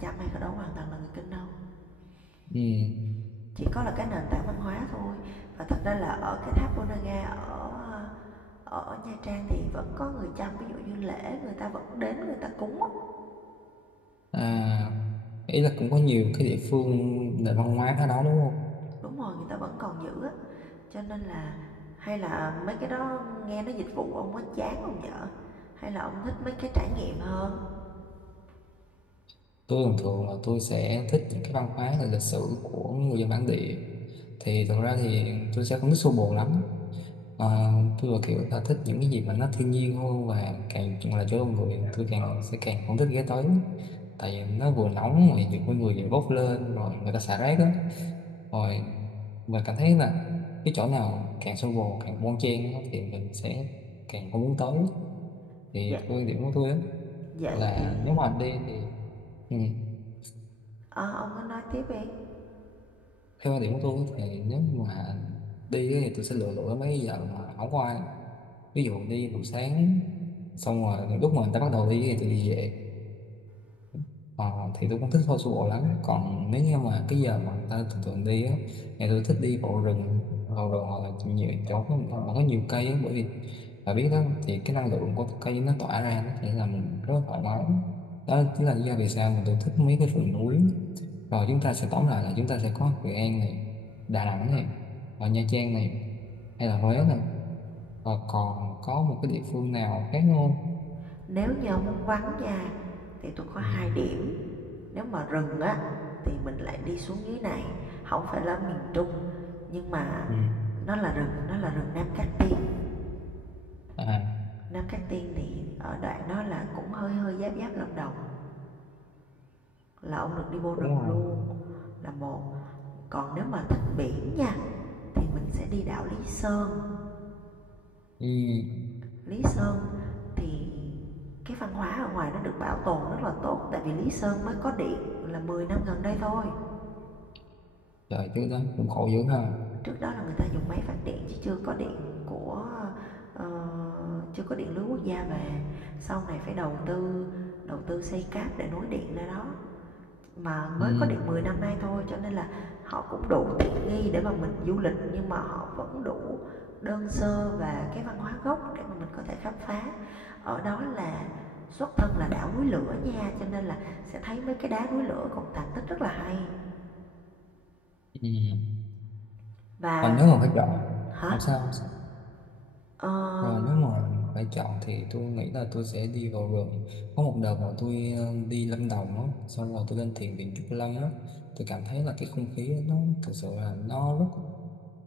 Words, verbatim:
Chậm hay đâu hoàn toàn là người Kinh đâu. Ừ. Chỉ có là cái nền tảng văn hóa thôi. Và thật ra là ở cái tháp Ponagar ở ở Nha Trang thì vẫn có người Chăm, ví dụ như lễ người ta vẫn đến người ta cúng. À, ý là cũng có nhiều cái địa phương nền văn hóa ở đó đúng không? Đúng rồi, người ta vẫn còn giữ á. Cho nên là hay là mấy cái đó nghe nó dịch vụ ông có chán không vợ? Hay là ông thích mấy cái trải nghiệm hơn? Tôi thường thường là tôi sẽ thích những cái văn hóa là lịch sử của người dân bản địa. Thì thật ra thì tôi sẽ không thích xô bồ lắm. À, tôi là kiểu là thích những cái gì mà nó thiên nhiên hơn, và càng là chỗ đông người tôi càng sẽ càng không thích ghé tới, tại vì nó vừa nóng rồi nhiều người vừa bốc lên rồi người ta xả rác á, rồi mình cảm thấy là cái chỗ nào càng xô bồ càng bon chen thì mình sẽ càng không muốn tới. Thì dạ. Quan điểm của tôi á dạ. là nếu mà đi thì ừ. à, ông có nói tiếp đi. Theo quan điểm của tôi thì nếu mà đi thì tôi sẽ lựa lựa mấy giờ mà không có ai, ví dụ đi buổi sáng xong rồi lúc mà người ta bắt đầu đi thì tôi đi về. À, thì tôi cũng thích thôi xô bộ lắm. Còn nếu như mà cái giờ mà người ta thường thường đi á thì tôi thích đi vào rừng, vào rừng hoặc là nhiều chỗ mà có nhiều cây á, bởi vì bà biết đó thì cái năng lượng của cây nó tỏa ra nó sẽ làm mình rất là thoải mái. Đó chính là lý do vì sao mà tôi thích mấy cái rừng núi. Rồi chúng ta sẽ tóm lại là chúng ta sẽ có Hội An này, Đà Nẵng này, và Nha Trang này, hay là Huế này, và còn có một cái địa phương nào khác không? Nếu như ông vắng nha thì tôi có hai điểm. Nếu mà rừng á thì mình lại đi xuống dưới này, không phải là miền Trung nhưng mà ừ. nó là rừng, nó là rừng Nam Cát Tiên. À. Nam Cát Tiên thì ở đoạn đó là cũng hơi hơi giáp giáp Lâm Đồng, là ông được đi vô rừng ừ. luôn là một. Còn nếu mà thích biển nha thì mình sẽ đi đảo Lý Sơn. ừ. Lý Sơn thì cái văn hóa ở ngoài nó được bảo tồn rất là tốt, tại vì Lý Sơn mới có điện là mười năm gần đây thôi. Trời, trước đó cũng khổ dữ ha. Trước đó là người ta dùng máy phát điện chứ chưa có điện của uh, chưa có điện lưới quốc gia về. Sau này phải đầu tư đầu tư xây cáp để nối điện ra đó, mà mới ừ. có điện mười năm nay thôi, cho nên là họ cũng đủ tiện nghi để mà mình du lịch, nhưng mà họ vẫn đủ đơn sơ và cái văn hóa gốc để mà mình có thể khám phá. Ở đó là xuất thân là đảo núi lửa nha, cho nên là sẽ thấy mấy cái đá núi lửa còn tàn tích rất là hay. ừ. Và còn nếu mà phải chọn hả? Sao? Ờ... Rồi nếu mà phải chọn thì tôi nghĩ là tôi sẽ đi vào rừng. Có một đợt mà tôi đi Lâm Đồng đó, xong rồi tôi lên thiền viện Trúc Lâm đó, tôi cảm thấy là cái không khí nó thực sự là nó rất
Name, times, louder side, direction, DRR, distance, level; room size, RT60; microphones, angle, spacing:
voice 1, 0.0-1.5 3.6-12.9 19.0-21.7 22.0-27.6 55.9-56.0 57.3-58.2 61.0-62.1 101.0-102.8 103.2-104.4 104.9-105.8 106.2-110.4 110.8-112.7 113.9-114.0 114.7-118.2 120.0-122.8 123.1-124.6 125.1-126.9 129.3-131.1 131.5-136.6 139.8-149.6 149.9-150.0 150.4-166.5 169.8-170.2 171.1-171.5 173.0-173.6, right 1 dB, 5° right, -1 dB, 2.1 m, -32 dB
voice 2, 2.5-3.0 14.3-15.0 15.5-18.6 29.7-33.8 34.4-36.7 36.9-37.1 37.4-48.1 48.5-49.1 49.5-50.2 50.6-53.7 54.1-54.9 55.7-56.9 57.5-59.0 59.5-59.8 63.4-65.4 65.7-68.1 68.7-70.1 70.6-72.7 73.9-74.1 74.4-87.9 88.3-90.8 91.3-93.6 94.1-94.8 95.2-96.0 96.6-97.3 98.0-100.6 103.6-103.9 110.3-110.6 114.0-114.3 120.8-121.3 128.2-128.8 138.1-139.6 150.8-151.3 168.2-168.7 170.0-170.9 171.3-171.9 173.4-181.1 181.6-184.4, left 3 dB, 10° left, 10 dB, 0.7 m, -27 dB
28.0 x 25.0 x 4.1 m, 2.9 s
cardioid pair, 155°, 42 cm